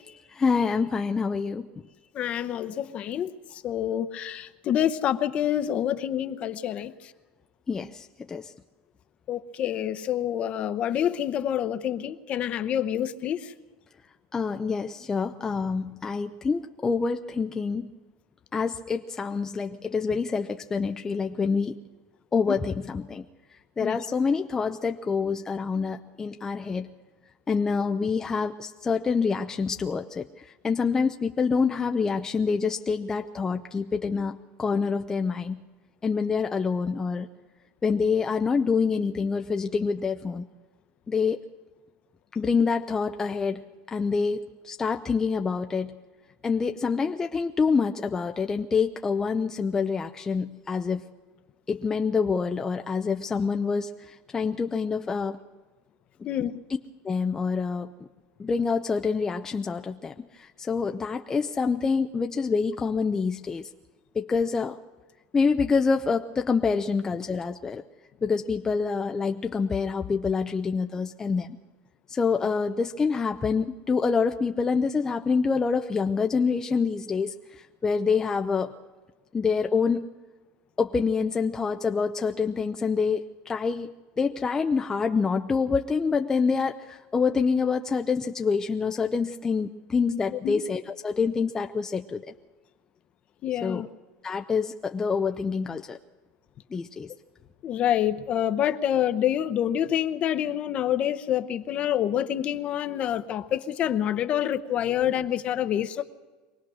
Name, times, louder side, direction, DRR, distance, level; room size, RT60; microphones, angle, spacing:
voice 1, 0.1-1.7 7.7-8.5 14.3-17.9 18.5-21.8 22.3-23.2 23.8-26.9 27.5-35.6 36.0-37.3 37.8-40.5 41.1-41.4 42.4-43.6 43.9-44.4 44.6-46.0 46.4-51.0 51.7-55.4 57.0-57.9 58.4-63.7 64.2-64.8 65.3-67.8 68.2-71.6 72.1-78.7 79.3-80.1 80.8-92.2 93.6-93.9 94.2-96.0 96.7-97.1, left 5 dB, 15° left, 5 dB, 0.5 m, -26 dB
voice 2, 2.1-3.3 3.6-6.9 9.3-13.5 23.8-24.0 56.2-56.6 90.3-90.6 93.4-93.9 97.6-106.0, left 10 dB, 35° left, 12 dB, 0.9 m, -27 dB
24.0 x 18.0 x 6.3 m, 1.3 s
supercardioid pair, 145°, 3 cm